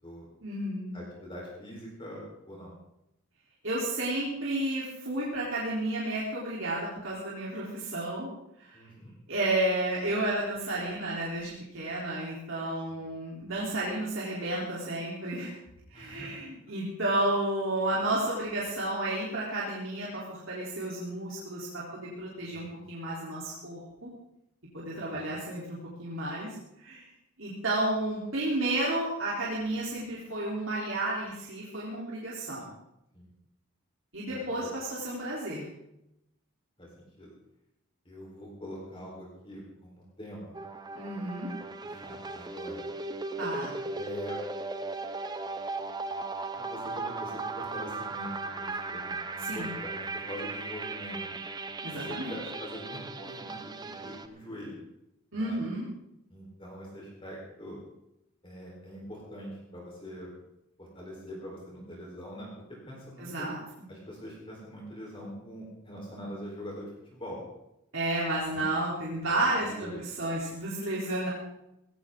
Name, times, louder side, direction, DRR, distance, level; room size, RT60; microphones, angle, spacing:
voice 1, 0.4-1.0 3.6-8.3 8.6-8.8 9.3-15.5 15.9-24.1 24.7-27.0 27.4-32.7 34.1-35.7 41.0-41.5 43.4-43.9 49.4-49.7 51.8-52.3 55.3-55.9 63.2-63.6 67.9-71.3, right 1 dB, 60° right, -6 dB, 3.8 m, -32 dB
voice 2, 0.9-2.7 8.7-9.1 12.9-13.1 15.9-16.4 22.4-22.8 25.1-25.4 33.1-33.3 34.3-34.7 36.8-37.3 38.0-40.6 41.8-42.9 44.0-44.4 46.6-50.0 50.3-51.4 51.9-54.8 55.3-55.6 56.3-57.8 58.4-60.3 60.8-62.5 62.9-63.5 63.9-67.4 68.5-68.7 69.6-70.0, equal, 25° left, -3 dB, 4.3 m, -43 dB
sound 1, 40.5-54.3, right 3 dB, 20° right, 0.7 m, -37 dB
18.5 x 16.5 x 3.9 m, 0.84 s
head